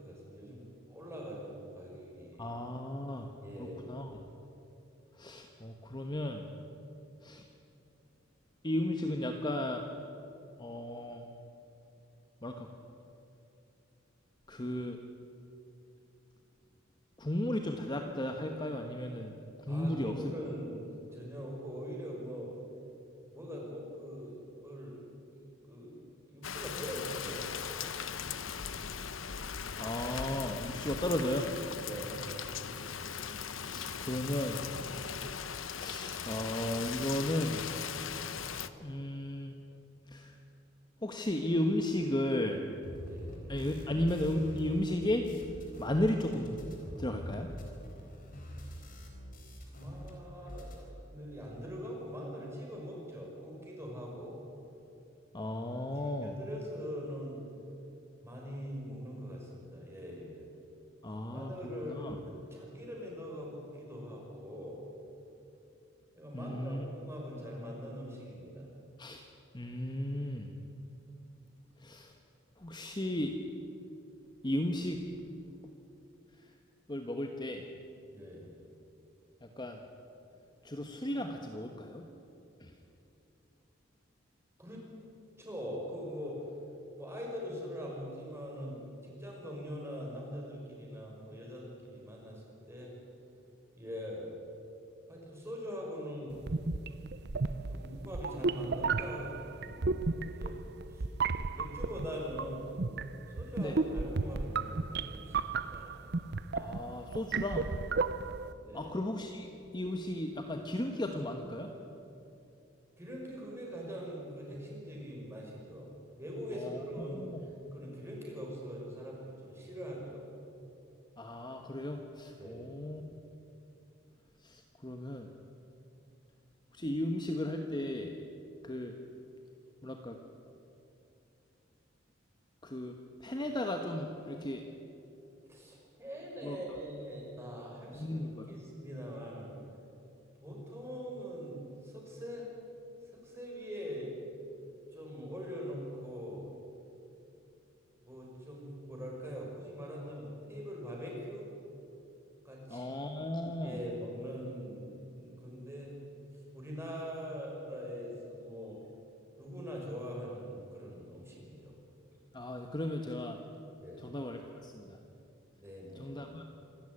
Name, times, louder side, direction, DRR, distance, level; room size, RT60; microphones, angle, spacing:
voice 1, 0.0-2.5 3.4-4.1 19.7-22.6 23.3-25.0 25.3-26.0 26.3-27.5 31.8-32.6 33.1-33.2 43.0-43.5 49.7-54.4 56.0-57.4 58.2-60.5 61.3-64.8 66.2-68.7 78.1-78.6 84.6-84.8 85.4-86.4 87.0-92.9 93.8-94.3 95.1-96.4 97.7-100.0 100.3-100.6 100.9-101.1 101.5-102.7 103.3-106.0 108.5-108.9 113.0-115.9 116.2-117.3 117.7-120.3 122.4-122.7 135.5-139.6 140.4-142.5 143.1-144.1 144.9-146.5 148.0-151.5 152.4-153.0 153.6-155.9 156.5-158.9 159.4-161.7 163.8-164.0 165.6-166.1, equal, 15° right, -2 dB, 6.1 m, -43 dB
voice 2, 2.4-3.3 3.6-4.2 5.2-6.5 7.2-7.5 8.6-9.9 10.6-11.3 12.4-12.7 14.5-15.0 17.2-20.1 29.8-31.5 33.0-33.1 33.6-34.6 35.8-37.6 38.8-39.5 40.1-40.4 41.0-42.6 43.5-45.3 45.8-46.6 47.0-47.5 55.3-56.4 61.0-61.5 61.8-62.2 66.3-66.8 69.0-69.3 69.5-70.5 71.8-72.1 72.6-73.4 74.4-75.1 76.4-76.5 76.9-77.6 79.4-79.8 80.6-82.1 82.6-82.7 103.6-103.8 106.5-107.7 108.7-109.5 109.7-111.7 116.5-117.4 121.2-123.1 124.4-125.3 126.7-128.1 128.6-128.9 129.8-130.2 132.6-132.9 133.2-134.6 136.4-136.6 137.9-138.6 152.7-153.8 162.3-163.4 164.0-165.0 165.9-166.4, left 1 dB, 20° left, 4 dB, 1.3 m, -35 dB
Rain, 26.4-38.7, left 7 dB, 80° left, 1.0 m, -39 dB
sound 1, 42.8-50.1 50.4-50.8, equal, 45° left, 4.0 m, -45 dB
sound 2, 96.4-108.5, right 4 dB, 55° right, 0.7 m, -34 dB
27.0 x 13.5 x 9.9 m, 2.8 s
head